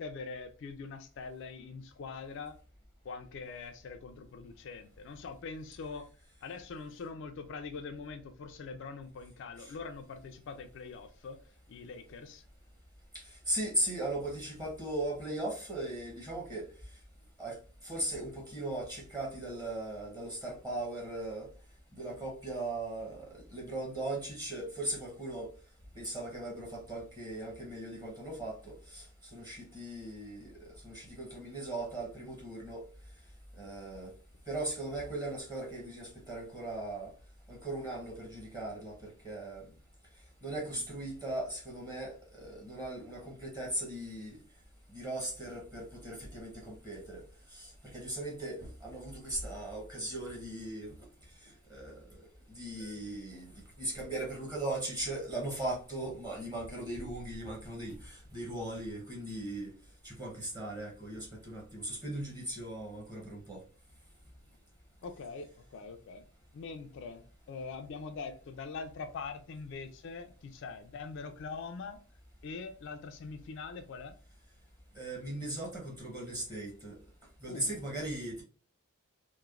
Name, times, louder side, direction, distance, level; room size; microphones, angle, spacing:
voice 1, 0.0-2.6 3.0-6.1 6.4-12.4 40.7-40.8 65.0-66.2 66.5-72.0 72.4-74.2 77.5-77.9, left 4 dB, 55° left, 0.3 m, -43 dB
voice 2, 13.5-16.7 17.4-17.6 17.8-21.5 21.9-25.5 26.0-29.0 29.3-32.8 33.6-34.1 34.5-37.1 37.5-39.6 40.4-44.4 44.9-47.2 47.5-50.9 51.7-52.0 52.5-53.5 53.8-59.7 60.0-63.6 74.9-76.9 77.4-78.4, right 1 dB, 15° right, 0.7 m, -38 dB
3.0 x 2.0 x 2.3 m
head